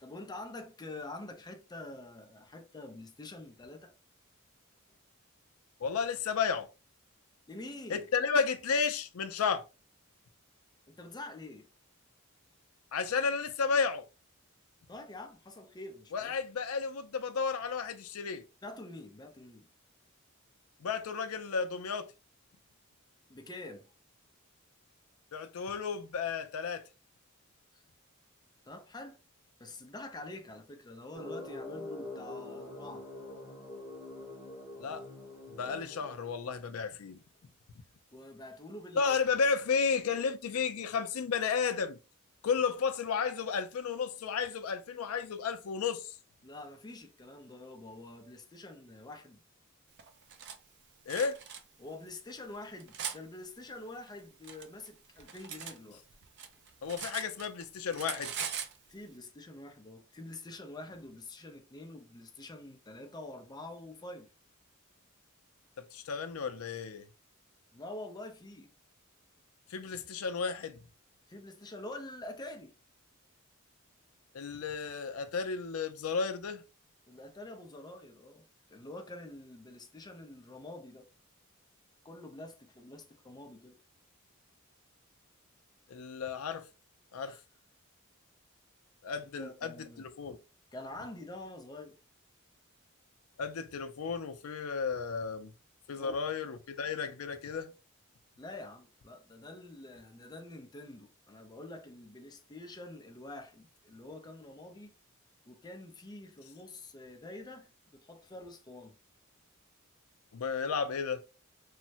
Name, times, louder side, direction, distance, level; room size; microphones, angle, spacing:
voice 1, 0.0-3.9 7.5-8.1 10.9-11.7 14.9-16.3 18.6-19.7 23.3-23.9 27.7-27.8 28.6-29.2 29.6-33.1 38.1-39.2 46.4-49.4 51.8-56.0 58.9-64.3 67.7-68.7 71.3-72.7 77.1-81.1 82.0-83.8 87.2-87.4 89.2-90.0 90.7-92.0 96.0-96.2 98.4-104.9 105.5-109.0, left 2 dB, 20° left, 0.5 m, -46 dB
voice 2, 5.8-6.7 7.9-9.7 12.9-14.0 16.1-18.4 20.8-22.1 25.3-26.8 34.8-35.0 35.5-37.2 38.9-42.0 42.4-46.1 51.1-51.4 56.8-58.3 65.8-67.1 69.7-70.8 74.3-76.6 85.9-86.7 87.1-87.4 89.0-90.4 93.4-95.5 95.9-97.7 110.3-111.2, left 5 dB, 80° left, 0.4 m, -33 dB
sound 1, 31.1-36.9, left 2 dB, 5° right, 0.9 m, -45 dB
Cutlery silverware, 50.0-50.6 51.1-51.6 52.3-53.2 54.1-55.8 56.1-57.6 57.9-58.8, right 7 dB, 55° right, 0.5 m, -41 dB
3.2 x 2.1 x 2.7 m
head